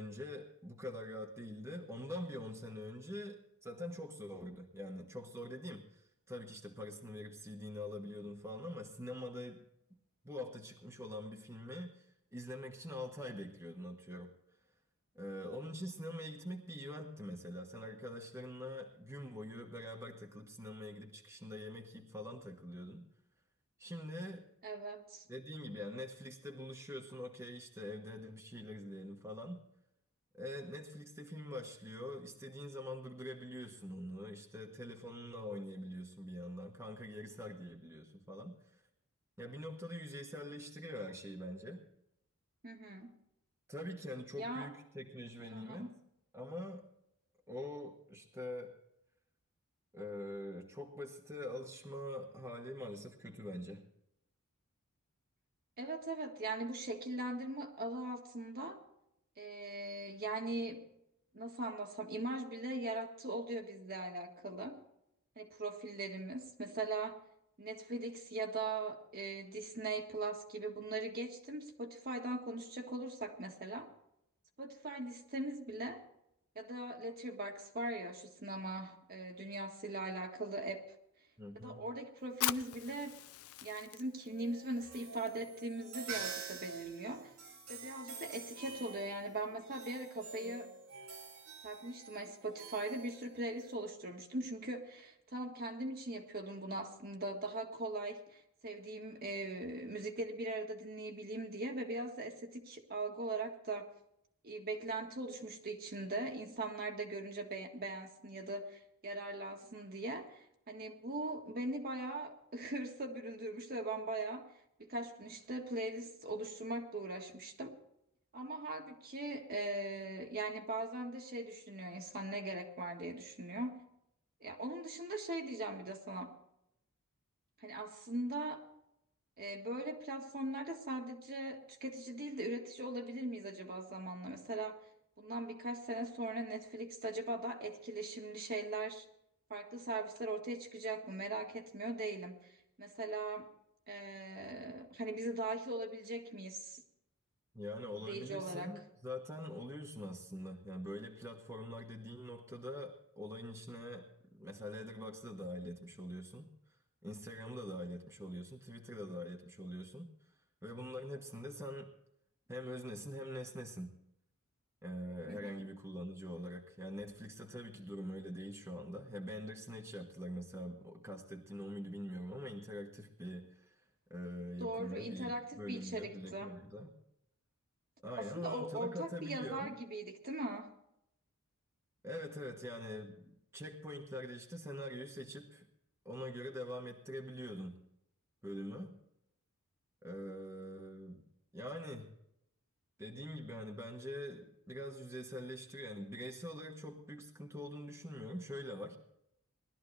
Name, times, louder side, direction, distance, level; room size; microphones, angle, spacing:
voice 1, 0.0-9.7 10.2-14.4 15.1-23.1 23.8-24.5 25.3-29.6 30.3-38.6 39.4-41.9 43.7-45.9 46.3-46.9 47.5-48.8 49.9-53.8 81.4-81.8 147.5-156.5 157.0-160.1 160.6-161.9 162.5-164.0 164.8-173.7 174.1-176.9 178.0-179.8 182.0-185.7 186.0-187.8 188.4-189.0 190.0-191.3 191.5-192.2 193.0-199.0, left 1 dB, 10° right, 1.4 m, -45 dB
voice 2, 24.6-25.3 42.6-43.1 44.4-44.7 45.5-45.9 55.8-58.8 59.4-60.8 61.3-64.8 65.3-67.2 67.6-73.9 74.6-76.0 76.5-80.8 81.5-83.2 83.6-87.3 87.7-90.7 91.6-103.9 104.4-114.5 114.8-117.8 118.3-123.8 124.4-126.3 127.6-128.6 129.4-134.8 135.2-139.0 139.5-142.5 142.8-143.5 143.9-146.8 148.0-148.7 165.3-165.6 174.6-176.5 178.2-180.7, right 2 dB, 45° right, 1.7 m, -40 dB
Fire, 82.3-89.5, left 13 dB, 85° left, 0.5 m, -45 dB
sound 1, 84.2-93.7, right 6 dB, 90° right, 3.0 m, -48 dB
20.0 x 13.0 x 3.3 m
head